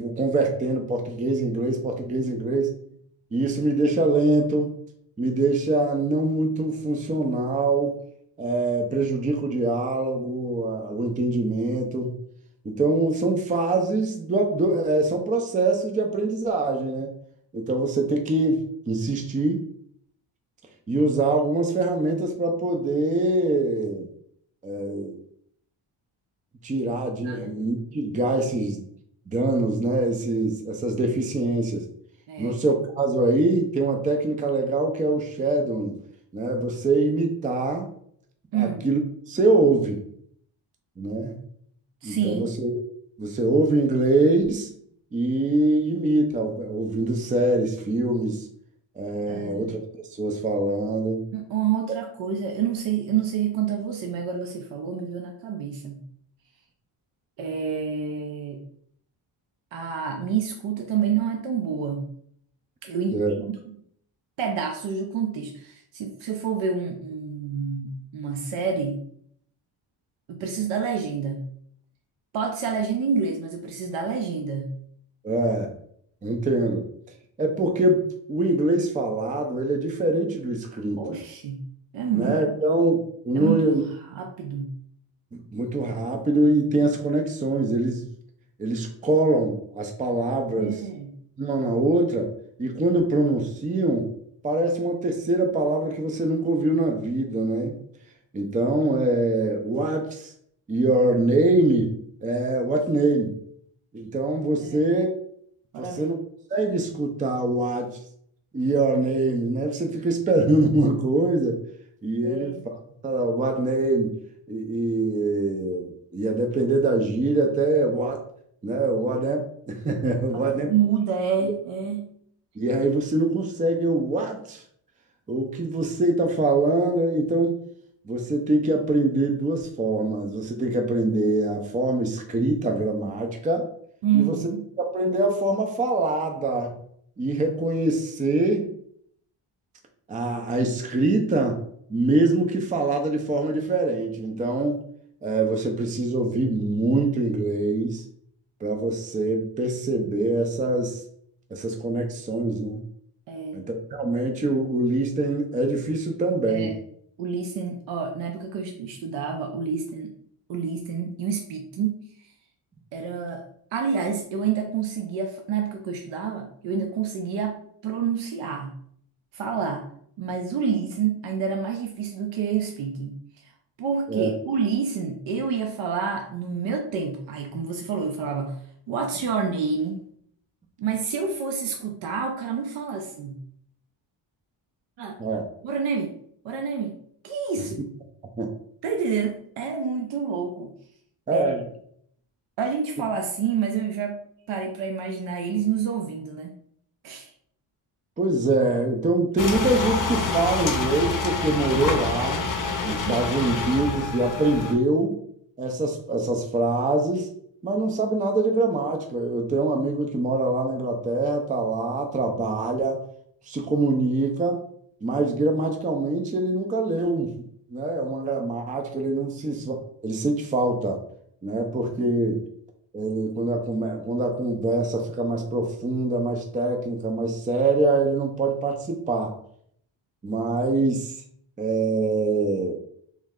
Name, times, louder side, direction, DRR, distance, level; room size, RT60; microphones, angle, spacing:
voice 1, 0.0-2.7 3.3-4.7 5.2-8.0 8.4-12.2 12.6-17.1 17.5-19.6 20.9-24.1 24.6-25.2 26.6-28.9 29.3-31.8 32.4-36.0 36.3-37.9 38.5-39.0 39.3-40.0 41.0-41.4 42.0-42.8 43.2-44.7 45.1-48.4 49.0-49.8 50.2-51.2 63.1-63.3 75.2-75.7 76.2-76.9 77.4-81.2 82.1-83.8 85.5-88.1 88.6-90.8 91.4-92.3 92.6-94.1 94.4-97.8 98.3-100.3 100.7-101.9 102.2-103.4 103.9-105.1 105.8-106.2 106.5-107.9 108.5-111.6 112.0-112.6 113.0-114.1 114.5-118.2 118.6-120.7 122.6-124.6 125.3-127.6 128.1-133.7 134.1-134.4 134.8-136.8 137.2-138.7 140.1-141.6 141.9-144.8 145.2-148.0 148.6-151.0 151.5-152.8 153.5-156.7 174.1-174.3 185.2-185.5 188.4-188.5 191.3-191.6 198.2-202.4 202.8-205.2 205.6-207.3 207.6-213.0 213.5-214.6 215.0-217.3 217.7-221.0 221.4-222.4 222.9-229.3 230.2-231.1 231.6-232.8, right 2 dB, 15° right, 3 dB, 0.4 m, -24 dB
voice 2, 27.2-27.6 32.3-32.6 38.5-38.9 42.0-42.5 49.3-49.8 51.3-56.0 57.4-58.6 59.7-62.1 62.8-63.2 63.7-63.8 64.4-69.0 70.3-71.5 72.3-74.7 81.0-81.6 81.9-82.5 83.4-83.8 84.1-84.7 90.6-91.1 104.6-104.9 105.7-106.2 112.2-112.6 120.3-122.1 134.0-134.6 153.3-153.6 156.5-156.8 157.2-160.1 160.5-162.1 162.9-163.4 163.7-168.7 169.3-169.9 170.2-173.2 173.8-178.6 178.9-180.0 180.8-183.4 185.0-185.2 185.6-186.2 186.4-187.0 187.2-187.8 188.8-190.7 191.3-191.5 192.6-194.2 194.5-196.5 197.0-197.3, right 7 dB, 65° right, 3 dB, 0.6 m, -28 dB
sound 1, 199.4-204.7, left 4 dB, 40° left, 0.7 m, -27 dB
3.2 x 3.1 x 3.6 m, 0.64 s
cardioid pair, 135°, 49 cm